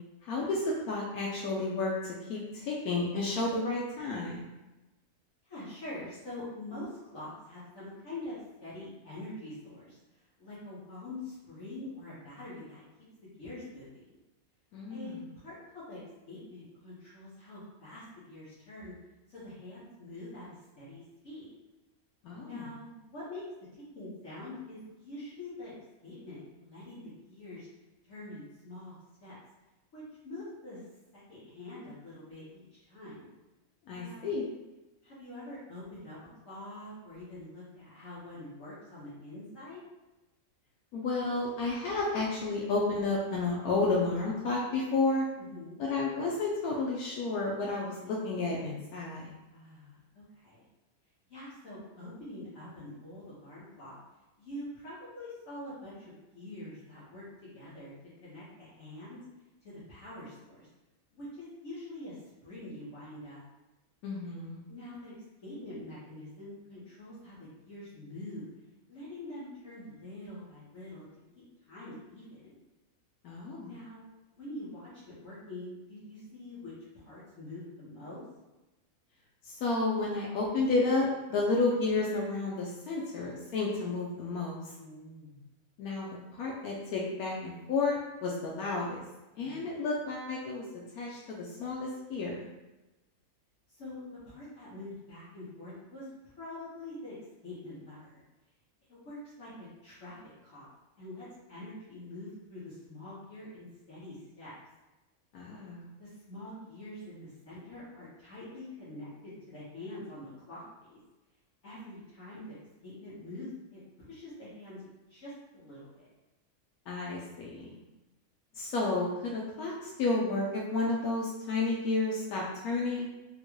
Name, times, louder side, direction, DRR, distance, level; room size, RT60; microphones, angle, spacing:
voice 1, 0.2-1.9 2.3-4.5 14.7-15.3 22.2-22.7 33.9-34.4 40.9-45.3 45.8-49.3 64.0-64.6 73.2-73.7 79.4-84.6 85.8-89.0 89.4-90.7 91.0-92.5 105.3-105.9 116.9-117.8 118.5-123.1, left 3 dB, 80° left, -3 dB, 1.1 m, -31 dB
voice 2, 5.4-10.0 10.4-12.8 13.4-14.2 14.9-16.0 16.3-18.9 19.3-20.5 20.8-21.5 22.4-23.4 23.9-25.7 26.0-27.7 28.1-29.0 29.2-29.3 29.9-30.8 31.1-33.3 33.9-34.3 35.0-36.2 36.4-39.8 45.4-45.8 49.5-50.6 51.3-54.0 54.4-57.9 58.2-59.2 59.6-60.7 61.1-62.1 62.4-63.4 64.7-65.1 65.4-68.5 68.9-71.0 71.7-72.6 73.6-74.0 74.3-76.7 77.0-78.2 84.8-85.4 89.3-89.7 93.8-96.0 96.4-97.2 97.4-98.2 98.9-100.2 100.4-100.7 101.0-104.5 106.0-111.0 111.6-112.6 112.8-113.8 114.1-114.8 115.1-116.1, left 1 dB, 65° left, -10 dB, 1.4 m, -45 dB
3.7 x 2.2 x 3.0 m, 1.0 s
omnidirectional pair, 1.6 m